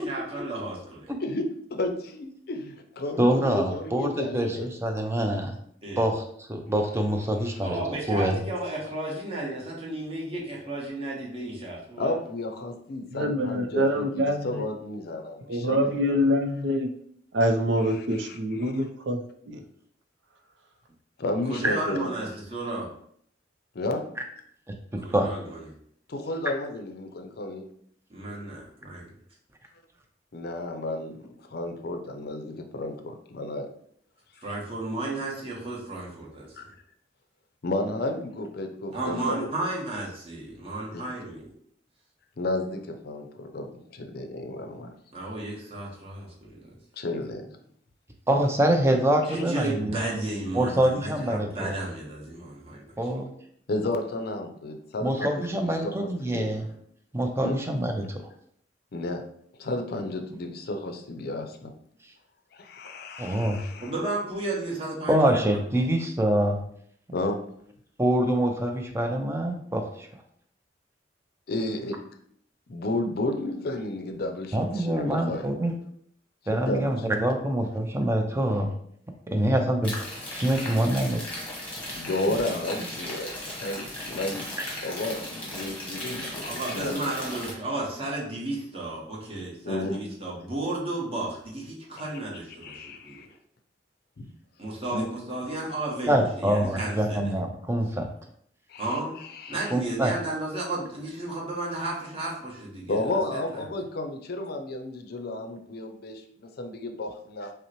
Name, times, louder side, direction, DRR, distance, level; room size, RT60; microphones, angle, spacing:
voice 1, 0.1-1.1 5.8-6.0 7.6-12.1 21.5-22.9 25.0-25.6 28.1-28.6 28.9-29.0 34.4-36.6 38.9-41.5 45.1-46.6 49.3-53.0 63.8-65.6 86.4-93.2 94.6-97.2 98.8-99.2 99.5-103.0 103.3-103.4, right 2 dB, 30° right, -4 dB, 1.1 m, -33 dB
voice 2, 1.2-4.7 12.0-16.0 17.9-18.9 21.2-22.1 23.7-24.0 26.1-27.7 30.3-33.7 36.6-36.7 37.6-39.5 40.9-41.1 42.4-44.9 47.0-47.5 50.0-50.1 53.7-55.7 56.2-56.5 57.4-57.6 58.9-59.2 59.6-61.7 62.5-63.9 67.1-67.4 71.5-72.0 72.7-75.5 76.5-76.9 82.0-84.5 84.8-86.9 89.6-90.0 92.6-93.3 94.2-94.3 94.9-95.1 98.7-99.7 102.9-107.5, left 2 dB, 55° left, 6 dB, 0.5 m, -32 dB
voice 3, 3.2-5.5 6.0-8.4 21.6-21.7 24.9-25.3 48.3-49.9 50.5-51.7 53.0-53.3 55.0-56.7 57.1-58.2 63.2-63.6 65.1-66.6 68.0-70.1 74.5-75.7 76.5-78.7 79.3-79.9 80.3-81.2 82.3-82.4 84.6-84.7 96.1-98.1 99.7-100.1, right 1 dB, 15° right, 4 dB, 0.4 m, -25 dB
voice 4, 13.1-14.6 15.5-16.9 17.3-19.2 19.5-19.6, equal, 80° right, 6 dB, 0.5 m, -25 dB
sound 1, 79.8-87.5, left 1 dB, 10° left, 1.1 m, -36 dB
5.4 x 2.0 x 2.9 m, 0.66 s
head